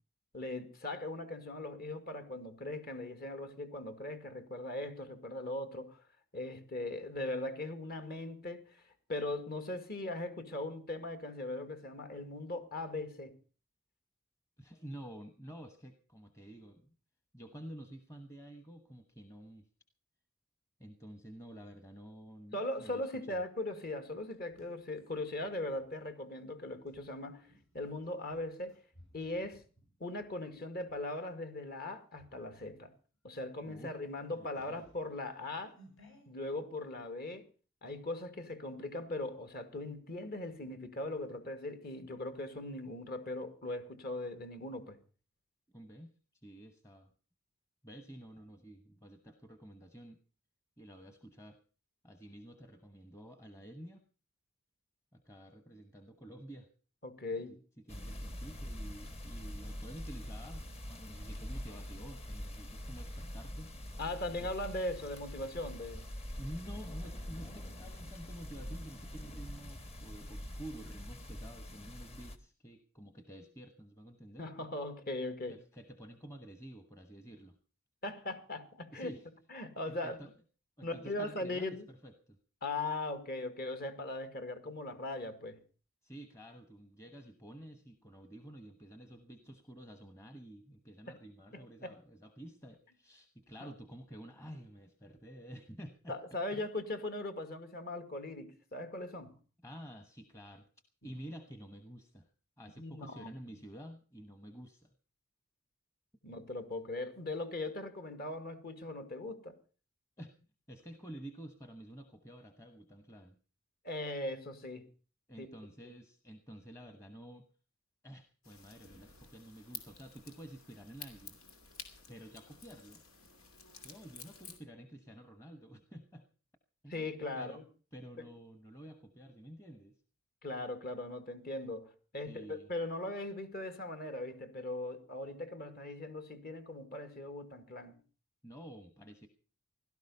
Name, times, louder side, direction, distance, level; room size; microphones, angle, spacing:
voice 1, 0.3-6.0 6.3-8.8 9.1-13.3 22.5-27.5 27.7-28.8 29.1-29.6 30.0-32.9 33.2-35.8 36.3-37.5 37.8-45.0 57.0-57.5 64.0-66.0 74.4-75.6 78.0-79.1 79.5-80.2 80.8-81.8 82.6-85.6 91.1-91.2 91.5-91.9 93.6-93.7 96.1-99.3 102.8-103.3 106.2-109.5 113.8-114.8 115.4-115.5 126.9-127.6 130.4-138.0, left 2 dB, 50° left, 2.1 m, -39 dB
voice 2, 14.6-16.9 17.3-19.6 20.8-23.4 33.6-34.0 34.3-34.8 45.7-46.1 46.4-47.1 47.8-50.2 50.8-51.6 52.0-54.0 55.1-56.7 57.3-57.4 57.9-63.7 64.4-64.5 66.4-74.5 75.5-77.6 78.9-79.2 79.9-80.3 80.8-82.4 86.0-96.7 99.6-100.7 101.0-102.3 102.6-104.9 110.2-110.3 110.7-113.4 115.3-117.5 118.0-121.4 122.1-123.0 123.8-126.3 126.8-127.6 127.9-130.0 132.3-132.7 138.4-139.3, right 1 dB, 15° left, 1.2 m, -50 dB
sound 1, 24.2-25.8 26.8-31.0 31.5-31.8 32.1-32.8 33.1-33.2 33.5-36.5, equal, 70° left, 7.8 m, -64 dB
sound 2, 57.9-72.4, equal, 30° left, 1.4 m, -44 dB
sound 3, 118.4-124.6, left 5 dB, 90° left, 2.7 m, -52 dB
17.0 x 12.5 x 5.5 m
head